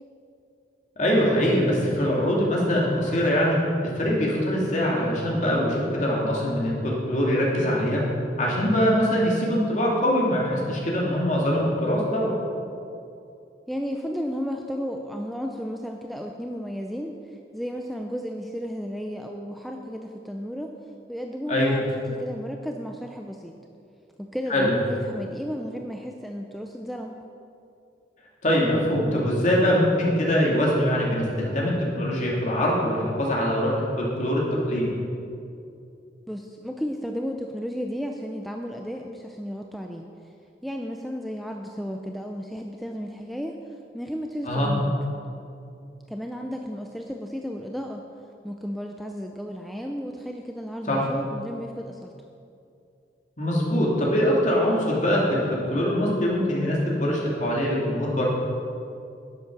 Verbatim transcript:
أيوه حقيقي، بس في العروض مثلًا القصيرة يعني، الفريق بيختار إزاي علشان بقى ويشوف كده العناصر من الفولكلور يركّز عليها، عشان بقى مثلًا يسيب انطباع قوي وما يحسّش كده إن هم ظلموا التراث دوّة؟ يعني يفضّل إن هُم يختاروا عن عنصر مثلًا كده أو اتنين مميزين، زي مثلًا جزء من السيرة الهلالية أو حركة كده في التنورة، ويقدموهم أيوه، بقى بشكل كده مركّز مع شرح بسيط، وبكده حلو. الجمهور هيفهم القيمة من غير ما يحس إن التراث اتظلم. طيب مفهوم. طب وإزاي بقى ممكن كده يوازنوا يعني بين استخدام التكنولوجيا في العرض والحفاظ على روح الفولكلور التقليدي؟ بُص، ممكن يستخدموا التكنولوجيا دي عشان يدعموا الأداء مش عشان يغطوا عليه، يعني مثلًا زي عرض صور كده أو مشاهد بتخدم الحكاية من غير ما تشتت أها. الجمهور. كمان عندك المؤثرات البسيطة والإضاءة ممكن برضه تعزز الجو العام وتخلي كده العرض صح. مشوق من غير ما يفقد أصالته. مضبوط. طب إيه أكتر عنصر بقى في الفولكلور المصري ممكن يناسب ورش الفعالية للجمهور برضه؟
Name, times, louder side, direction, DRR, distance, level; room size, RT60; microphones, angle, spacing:
voice 1, 1.0-8.0 8.4-12.3 21.5-21.7 24.5-24.7 28.4-34.4 34.7-34.9 44.4-44.7 50.9-51.0 53.4-58.3, equal, 40° left, -4 dB, 2.5 m, -23 dB
voice 2, 13.7-17.2 17.5-20.7 21.1-23.5 24.2-27.2 36.3-40.0 40.6-43.6 43.9-45.0 46.1-48.1 48.4-52.1, equal, ahead, 2 dB, 0.5 m, -33 dB
11.0 x 8.2 x 6.0 m, 2.6 s
head